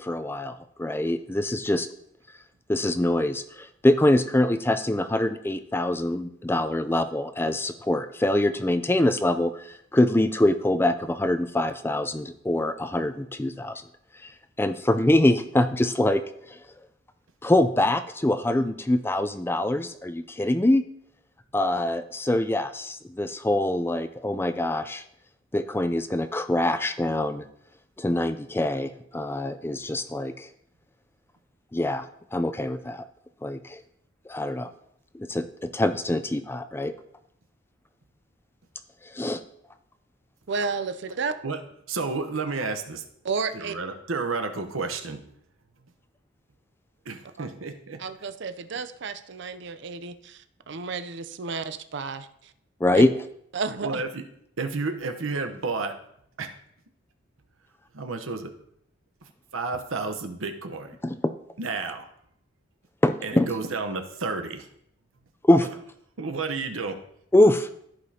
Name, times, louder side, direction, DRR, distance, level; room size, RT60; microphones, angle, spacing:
voice 1, 0.0-1.9 2.7-13.8 14.6-16.2 16.5-16.6 17.4-20.8 21.5-25.0 25.5-27.5 28.0-30.5 31.7-32.0 32.3-33.0 33.4-33.8 34.3-34.7 35.1-36.9 39.0-39.4 52.8-53.1 61.0-61.3 63.0-63.5 65.5-65.7 67.3-67.7, left 1 dB, 10° left, 9 dB, 0.4 m, -24 dB
voice 2, 40.5-41.3 43.2-43.8 47.4-47.5 48.0-52.5 52.9-53.1 53.5-54.0, right 4 dB, 60° right, 11 dB, 0.5 m, -32 dB
voice 3, 41.9-43.0 43.5-45.2 47.0-48.0 53.8-54.2 54.6-55.9 56.4-56.5 57.9-58.5 59.2-61.0 61.6-62.1 63.2-64.7 66.2-67.0, right 4 dB, 85° right, 6 dB, 1.0 m, -31 dB
15.0 x 5.1 x 2.8 m, 0.72 s
head